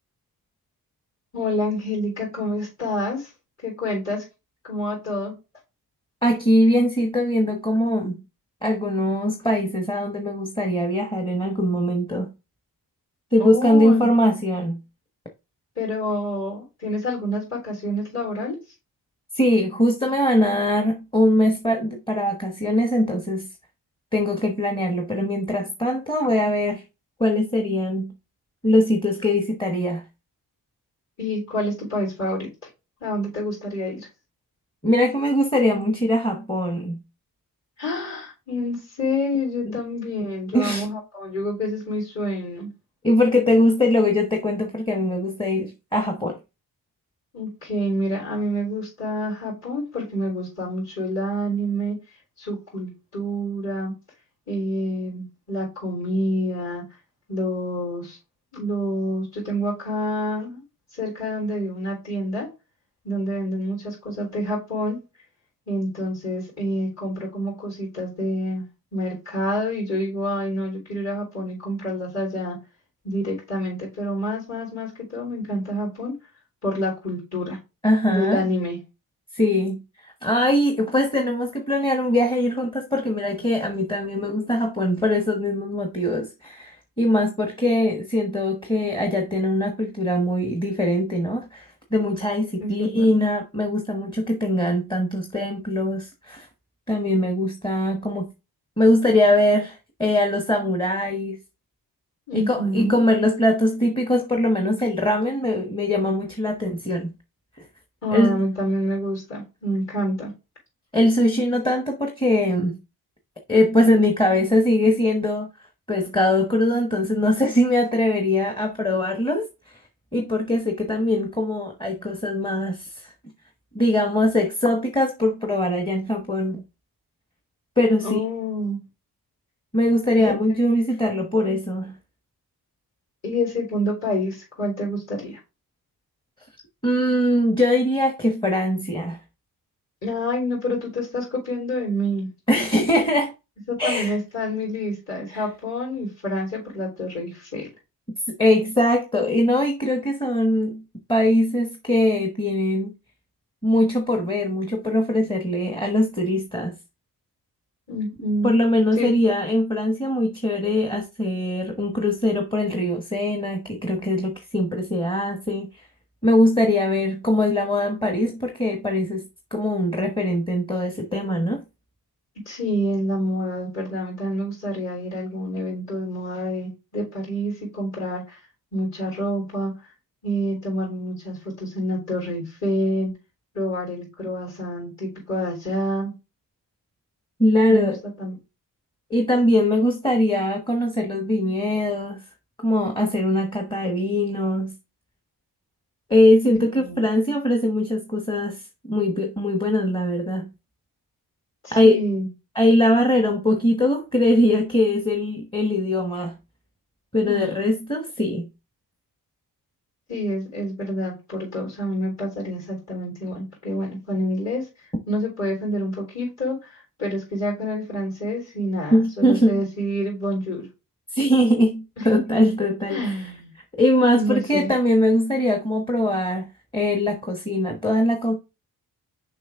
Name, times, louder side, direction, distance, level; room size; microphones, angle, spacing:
voice 1, 1.3-3.3 3.6-4.2 4.6-5.3 13.4-14.1 15.8-18.6 31.2-32.5 33.0-34.1 37.8-42.7 47.3-52.0 52.4-53.9 54.5-56.8 57.3-58.2 58.5-60.6 60.9-62.5 63.0-65.0 65.7-68.6 68.9-72.6 73.0-76.1 76.6-77.6 78.1-78.8 92.6-93.1 102.3-103.0 108.0-110.3 128.0-128.8 130.2-130.6 133.2-135.4 140.0-142.3 143.7-147.7 157.9-158.6 159.0-159.2 172.5-178.4 178.7-179.7 180.2-183.1 183.5-186.1 187.7-187.9 188.2-188.4 196.7-197.1 201.6-202.3 207.2-207.6 210.1-214.7 215.1-220.7 222.1-222.2 222.9-223.5 224.1-224.7, equal, 40° left, 3.7 m, -27 dB
voice 2, 6.2-8.2 8.6-12.3 13.3-14.8 19.3-23.5 24.1-26.8 27.2-28.1 28.6-30.0 34.8-37.0 39.7-39.8 40.5-40.9 43.0-46.4 77.8-78.4 79.3-96.5 96.9-98.3 98.8-101.4 102.3-107.1 108.1-108.4 110.9-112.8 113.5-115.5 115.9-119.8 120.1-123.1 123.7-126.6 127.8-128.2 129.7-131.9 136.8-139.2 142.5-143.3 143.8-144.2 145.3-145.4 148.4-150.8 151.1-152.9 153.6-156.7 158.4-165.8 166.2-171.6 187.4-188.0 189.1-192.2 192.6-194.8 196.1-198.6 198.9-200.5 201.7-202.0 202.5-206.4 207.1-208.5 218.9-219.5 221.1-223.2 223.8-228.3, left 1 dB, 10° left, 1.1 m, -21 dB
6.2 x 5.5 x 3.6 m
cardioid pair, 70°, 40 cm